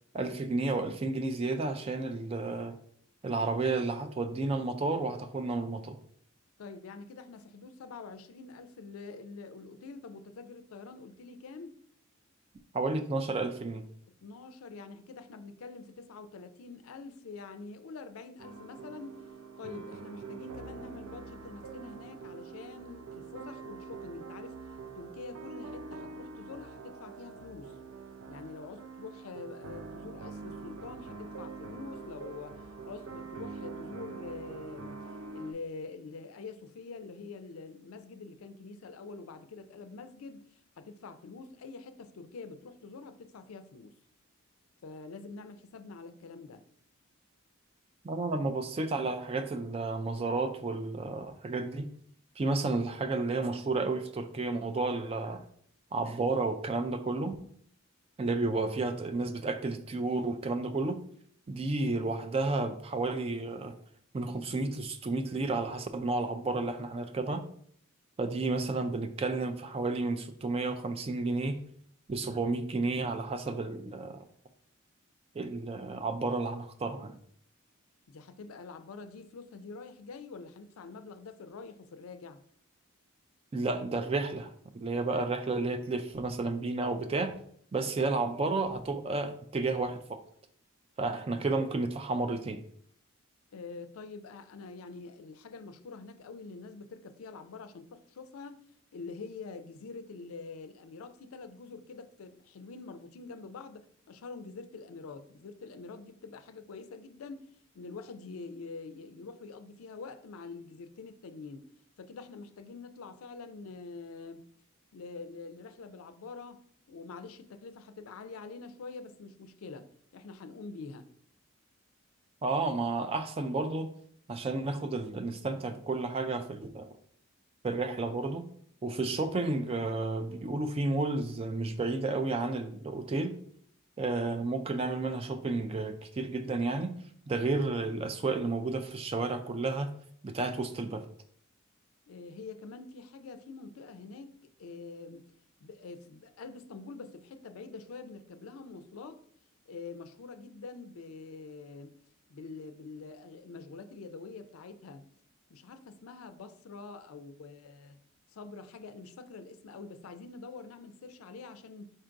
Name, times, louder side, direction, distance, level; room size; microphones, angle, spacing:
voice 1, 0.1-2.8 3.2-6.0 12.7-13.8 48.0-51.9 52.4-55.4 55.9-57.3 58.2-61.0 61.5-63.7 64.1-67.4 68.2-71.6 72.1-74.2 75.3-77.2 83.5-87.4 87.7-90.2 91.0-92.6 122.4-123.9 124.3-126.9 127.6-128.5 128.8-133.4 134.0-137.0 137.3-139.9 140.2-141.1, right 3 dB, 25° right, 0.3 m, -32 dB
voice 2, 6.6-11.8 14.1-19.2 19.6-24.6 24.9-27.8 28.3-44.0 44.8-46.6 78.1-82.4 93.5-98.5 98.9-107.5 107.7-111.7 112.0-114.4 114.9-116.6 116.9-121.1 142.1-145.2 145.6-149.2 149.7-152.0 152.3-155.1 155.5-158.0 158.3-161.9, left 4 dB, 80° left, 0.4 m, -46 dB
sound 1, 18.4-35.5, right 4 dB, 80° right, 0.6 m, -45 dB
4.3 x 2.5 x 4.5 m
head